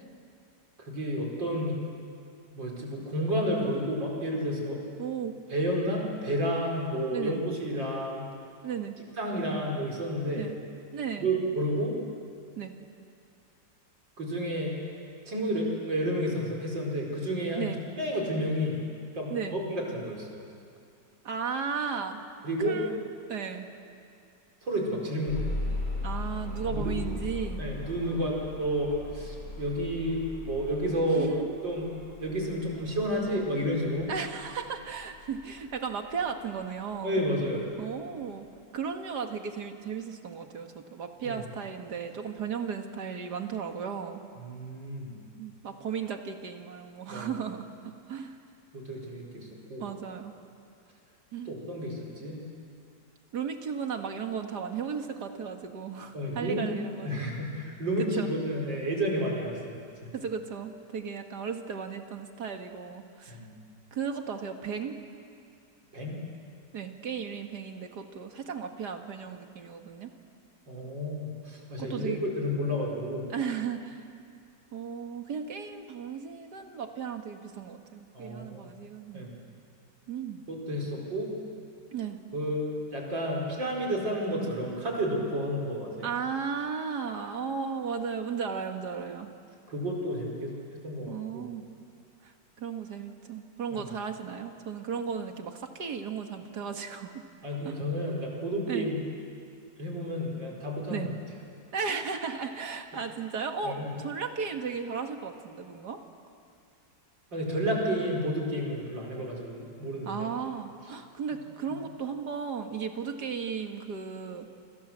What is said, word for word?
그게 어떤 뭐였지 뭐 공간을 걸고 막 예를 들어서 오. 배였나? 배랑 뭐 네네. 연구실이랑 네네. 식당이랑 뭐 있었는데 네. 네. 그걸 걸고 네. 그 중에 친구들이 여러 명 했었는데 그 중에 한 네. 명이고 두 명이 그러니까 네. 법인 같은 거였어요. 아 그리고 그, 네. 서로 이제 막 질문을 아 누가 법인인지 네 누 누가 어 여기 뭐 여기서 좀 여기 있으면 좀 시원하지 막 이런 식으로 약간 마피아 같은 거네요. 네 맞아요. 오 그런 류가 되게 재미, 재밌었던 것 같아요. 저도 마피아 네. 스타일인데 조금 변형된 스타일이 많더라고요. 음. 막 범인 잡기 게임 이런 거. 네. 그거 되게 재밌게 했었고. 맞아요. 또 어떤 게 있었지? 루미큐브나 막 이런 건 다 많이 해보셨을 것 같아가지고 네, 할리갈리라고 루미큐브는 네, 예전에 많이 해봤어요. 그쵸 그쵸. 되게 약간 어렸을 때 많이 했던 스타일이고 음. 그것도 아세요? 뱅? 뱅? 네 게임 이름이 뱅인데 그것도 살짝 마피아 변형 느낌이거든요. 오, 아, 그것도 되게 그런 몰라가지고 어 그냥 게임 방식은 마피아랑 되게 비슷한 것 같아요. 게임하는 어, 방식은. 네. 음. 그것도 했었고 네. 그 약간 피라미드 쌓는 것처럼 카드 놓고 하는 거 같아요. 아, 어 맞아요. 뭔지 알아요, 뭔지 알아요. 그것도 재밌게 했던 거 같고. 어, 그런 거 재밌죠. 그런 거 잘 하시나요? 저는 그런 거는 이렇게 막 쌓기 이런 거 잘 못해가지고. 아니 근데 저는 그냥 보드 게임 네. 해보면 그냥 다 못하는 네. 것 같아요. 아 진짜요? 어 네. 전략 게임 되게 잘하실 것 같은데 뭔가? 아니 전략 게임, 보드 게임은 별로 안 해봐가지고 모르는데. 아 근데 그런 것도 한번 이게 보드 게임 그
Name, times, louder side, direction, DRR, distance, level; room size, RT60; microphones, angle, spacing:
voice 1, 0.8-1.8 2.6-4.8 5.5-8.3 9.2-10.5 11.2-12.0 14.2-14.8 15.3-17.7 18.0-18.8 19.1-20.4 22.4-22.9 24.6-25.6 26.6-26.9 27.6-31.3 31.6-31.9 32.2-34.1 37.0-37.7 41.2-41.4 44.4-45.1 47.1-47.3 48.7-49.9 51.5-52.4 56.1-56.6 57.0-60.1 63.3-63.5 65.9-66.2 70.7-73.3 78.1-78.7 79.1-79.3 80.5-81.3 82.3-86.1 89.7-91.5 93.7-93.8 97.4-99.0 99.8-101.1 103.6-103.9 107.3-110.3 111.7-111.8, equal, 80° right, -1 dB, 5.6 m, -31 dB
voice 2, 5.0-5.4 7.1-7.4 8.6-9.0 10.4-10.5 10.9-11.3 12.6-12.7 17.5-17.8 19.3-19.6 21.2-22.2 22.6-22.9 23.3-23.7 26.0-27.6 31.2-31.5 34.1-37.2 37.8-38.5 38.7-44.2 45.4-48.4 49.8-50.3 51.3-51.5 53.3-57.2 58.0-58.3 60.1-63.4 63.9-65.0 66.7-70.1 71.8-72.2 73.3-74.1 74.7-79.3 80.1-80.4 81.9-82.2 86.0-89.3 91.1-91.7 92.2-92.3 92.6-97.2 97.6-97.8 98.7-98.9 100.9-101.1 101.7-106.0 110.1-114.5, right 6 dB, 65° right, 5 dB, 2.3 m, -35 dB
sound 1, 25.3-37.2 37.9-38.0 38.5-38.6, left 1 dB, 70° left, 7.8 m, -38 dB
28.0 x 26.5 x 7.5 m, 2.4 s
omnidirectional pair, 2.0 m